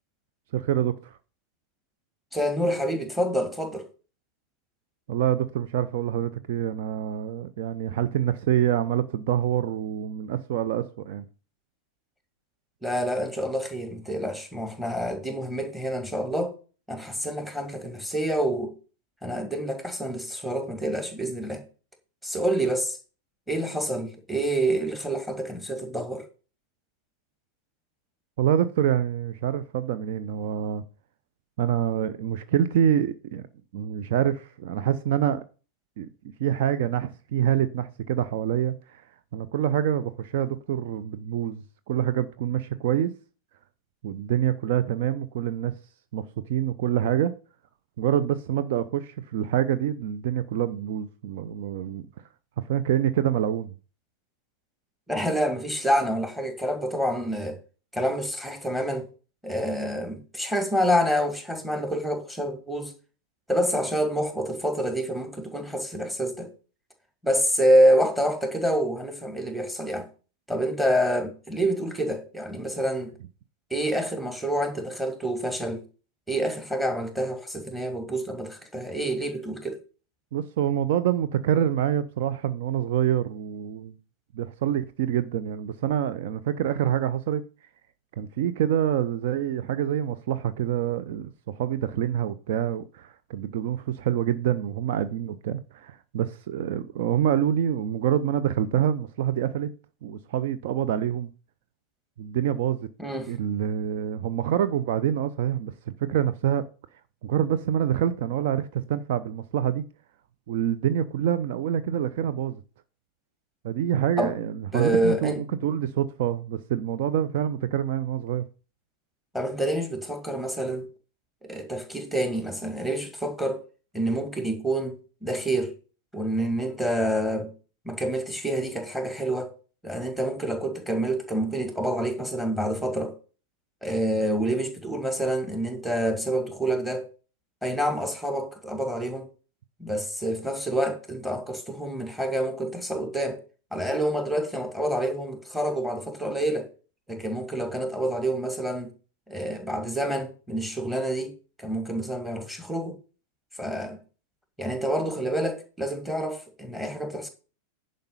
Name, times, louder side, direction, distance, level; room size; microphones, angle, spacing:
voice 1, 0.5-1.2 5.1-11.2 28.4-30.8 31.6-33.4 33.7-35.4 36.0-36.1 36.4-39.0 39.3-43.1 44.0-45.7 46.1-46.2 46.5-47.3 48.0-52.0 52.7-53.7 80.3-83.9 84.3-87.4 88.2-91.3 91.6-99.7 100.0-101.3 102.2-102.9 103.3-105.7 106.1-106.6 107.2-109.8 110.5-112.6 113.6-118.4, right 10 dB, 50° right, 0.6 m, -26 dB
voice 2, 2.3-3.9 12.8-16.5 16.9-18.7 19.2-21.6 22.2-23.0 23.5-26.3 55.1-57.6 57.9-59.1 59.4-62.9 63.5-66.5 67.2-70.1 70.5-73.1 73.7-75.8 76.3-79.8 103.0-103.3 114.2-114.4 114.7-115.4 119.3-120.9 121.4-123.6 123.9-125.8 126.1-127.5 127.9-129.5 129.8-133.2 133.8-137.1 137.6-139.3 139.8-143.4 143.7-146.7 147.1-148.9 149.3-153.0 153.6-154.0 154.6-157.3, right 1 dB, 5° right, 2.0 m, -27 dB
10.5 x 5.3 x 5.5 m
figure-of-eight pair, 90°, 0 cm